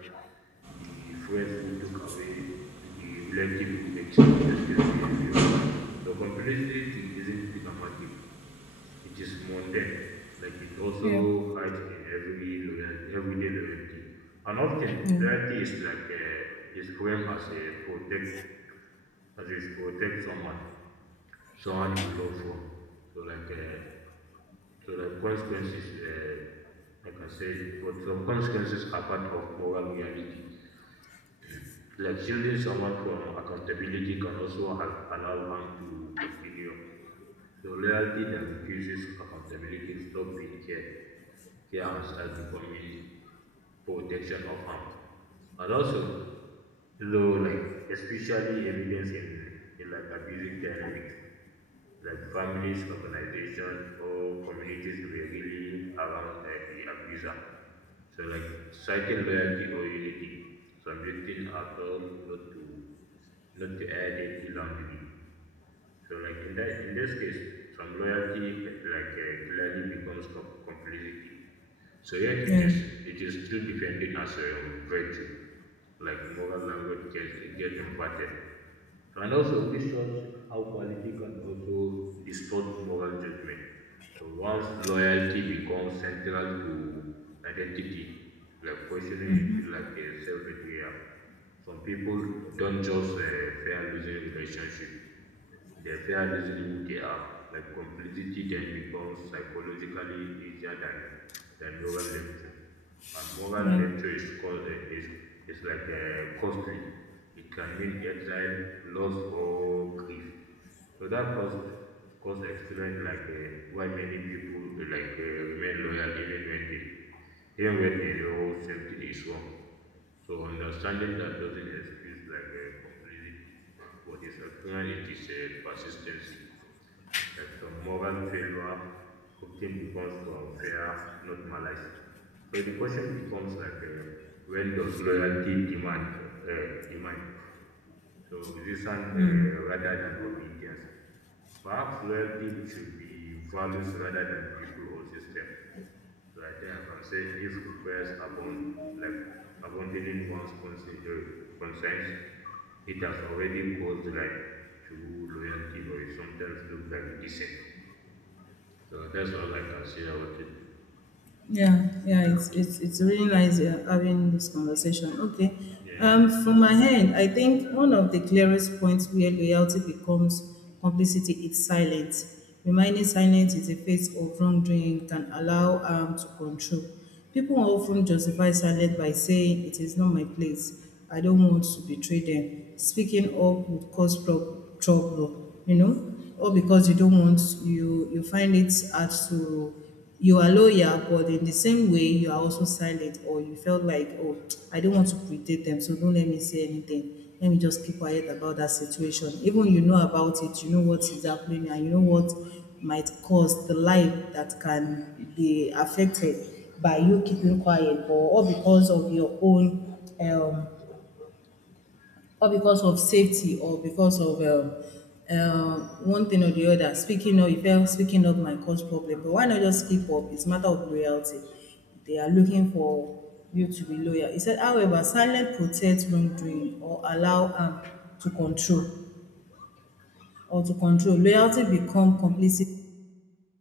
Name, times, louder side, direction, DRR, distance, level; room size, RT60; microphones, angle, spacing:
sound 1, 0.7-10.9, right 1 dB, 30° right, 1.1 m, -29 dB
voice 1, 0.7-2.4 2.8-5.4 6.0-8.1 9.1-9.9 10.4-13.8 14.4-18.2 19.4-20.6 21.6-22.7 23.1-23.8 24.8-26.4 27.0-31.0 31.4-31.6 31.9-36.7 37.6-40.9 41.7-43.0 43.9-44.8 45.6-46.1 47.0-47.6 47.9-49.5 49.8-51.1 52.0-57.4 58.1-58.5 58.7-60.3 60.9-62.8 63.6-65.0 66.1-67.4 67.7-71.3 72.0-75.3 76.0-78.3 79.1-80.2 80.5-83.6 84.2-87.0 87.4-88.1 88.6-90.9 91.7-94.9 95.8-97.2 97.5-101.1 101.6-102.5 103.1-105.1 105.5-106.9 107.4-110.3 111.0-111.8 112.2-116.8 117.6-119.5 120.3-123.3 123.8-126.7 127.4-128.9 129.4-131.8 132.5-134.1 134.5-137.5 138.3-140.8 141.6-145.5 146.4-148.6 148.9-149.1 149.6-151.3 151.6-152.1 152.9-154.4 154.8-157.5 158.9-160.5 165.9-166.1, right 2 dB, 90° right, 0 dB, 1.8 m, -34 dB
voice 2, 72.5-72.8 89.3-89.6 103.1-103.9 127.1-127.3 138.4-138.5 139.1-139.5 140.2-140.3 148.4-149.2 152.5-152.6 155.5-155.6 161.5-170.4 170.8-172.2 172.6-176.8 177.3-180.7 181.1-182.5 182.8-185.4 185.7-186.1 186.4-189.7 190.2-194.4 194.7-197.0 197.4-202.5 202.8-206.4 206.8-211.3 212.4-214.7 215.3-221.4 222.1-223.1 223.5-227.9 228.2-228.9 229.6-229.7 230.4-232.6, left 3 dB, 35° left, 10 dB, 0.5 m, -23 dB
20.5 x 14.5 x 2.5 m, 1.5 s
head